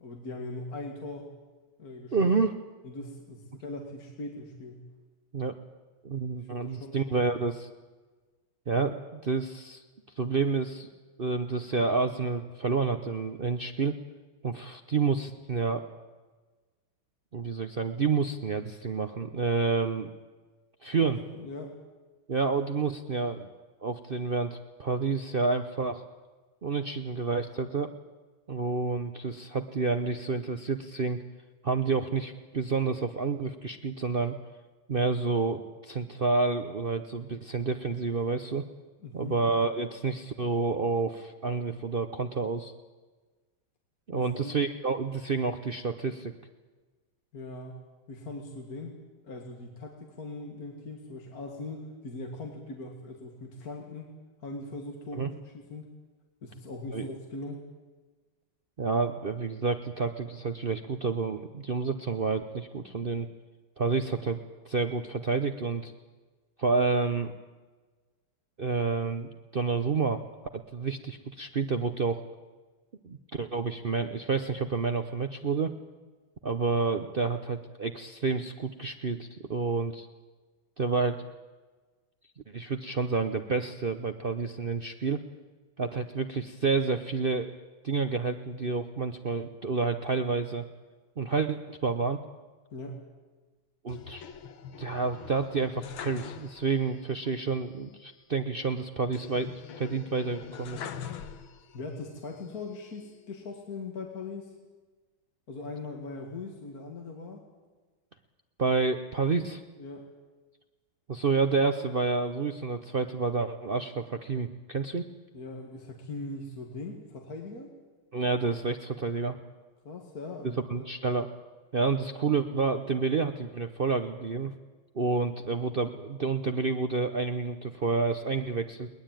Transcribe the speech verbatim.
Aber die haben ja nur ein Tor äh, geschossen. Mhm. Und das ist relativ spät im Spiel. Ja. Ja, das Ding war ja, dass, ja, das Problem ist, äh, dass ja Arsenal verloren hat im Endspiel. Und die mussten ja, wie soll ich sagen, die mussten ja das Ding machen, ähm, führen. Ja. Ja, und die mussten ja auf den, während Paris ja einfach unentschieden gereicht hätte. Und es hat die ja nicht so interessiert, deswegen haben die auch nicht besonders auf Angriff gespielt, sondern mehr so zentral oder halt so ein bisschen defensiver, weißt du? Aber jetzt nicht so auf Angriff oder Konter aus. Und deswegen auch, deswegen auch die Statistik. Ja, wie fandest du den? Also die Taktik von den Teams, zum Beispiel Arsenal, die sind ja komplett über, also mit Flanken haben die versucht, Tore Mhm. zu schießen. Ist es auch nicht so oft gelungen. Ja, wie gesagt, die Taktik ist halt vielleicht gut, aber die Umsetzung war halt nicht gut von denen. Paris hat halt sehr gut verteidigt und vor allem ähm, Donnarumma hat richtig gut gespielt. Der wurde auch, glaube ich, Man, ich weiß nicht, ob er Man of the Match wurde, aber der hat halt extrem gut gespielt und der war halt, ich würde schon sagen, der Beste bei Paris in dem Spiel. Er hat halt wirklich sehr, sehr viele Dinge gehalten, die auch manchmal oder halt teilweise unhaltbar waren. Ja. Und ja, da hat die einfach gecarried. Deswegen verstehe ich schon, denke ich schon, dass Paris weit, verdient weitergekommen ist. Wer hat das zweite Tor geschieß, geschossen bei Paris? Also einmal war ja Ruiz und der andere war? Bei Paris, Ja. achso, ja, der erste war ja Ruiz und der zweite war dann Achraf Hakimi. Kennst du ihn? Ja, ist Hakimi nicht so Ding? Verteidiger? Ja, der ist Rechtsverteidiger. Krass, ja. Ist aber nicht schneller. Ja, und das Coole war, Dembélé hat ihm eine Vorlage gegeben und er wurde, und Dembélé wurde eine Minute vorher erst eingewechselt.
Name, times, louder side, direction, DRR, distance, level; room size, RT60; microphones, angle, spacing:
voice 1, 0.0-1.3 1.8-2.3 2.8-4.9 6.2-7.0 21.0-21.8 39.0-39.4 44.1-44.5 47.3-47.8 48.1-49.0 49.2-54.1 54.4-55.9 56.4-57.6 92.7-93.0 101.7-104.5 105.5-107.4 109.8-110.1 115.3-117.7 119.8-120.9, left 2 dB, 45° left, 1 dB, 2.5 m, -40 dB
voice 2, 2.1-2.6 5.3-5.6 6.0-7.7 8.7-9.8 10.2-10.9 11.2-14.0 14.4-15.8 17.3-20.1 20.8-21.2 22.3-23.5 23.8-26.0 26.6-27.9 28.5-31.2 31.6-34.4 34.9-38.6 39.1-42.7 44.1-46.3 55.1-55.3 56.9-57.1 58.8-63.3 63.8-64.4 64.7-65.9 66.6-67.3 68.6-69.3 69.5-70.2 70.5-72.2 73.0-75.7 76.4-80.1 80.8-81.2 82.5-85.2 85.8-87.5 87.8-90.6 91.2-92.2 93.8-94.2 94.8-99.5 99.8-100.9 108.6-109.6 111.1-115.1 118.1-119.4 120.7-121.3 121.7-124.5 124.9-128.9, right 4 dB, 60° right, 7 dB, 0.5 m, -29 dB
sound 1, 93.9-96.9 97.2-97.3 99.1-101.9 102.4-103.2, left 7 dB, 80° left, 1.8 m, -43 dB
22.0 x 19.0 x 9.0 m, 1.3 s
omnidirectional pair, 2.2 m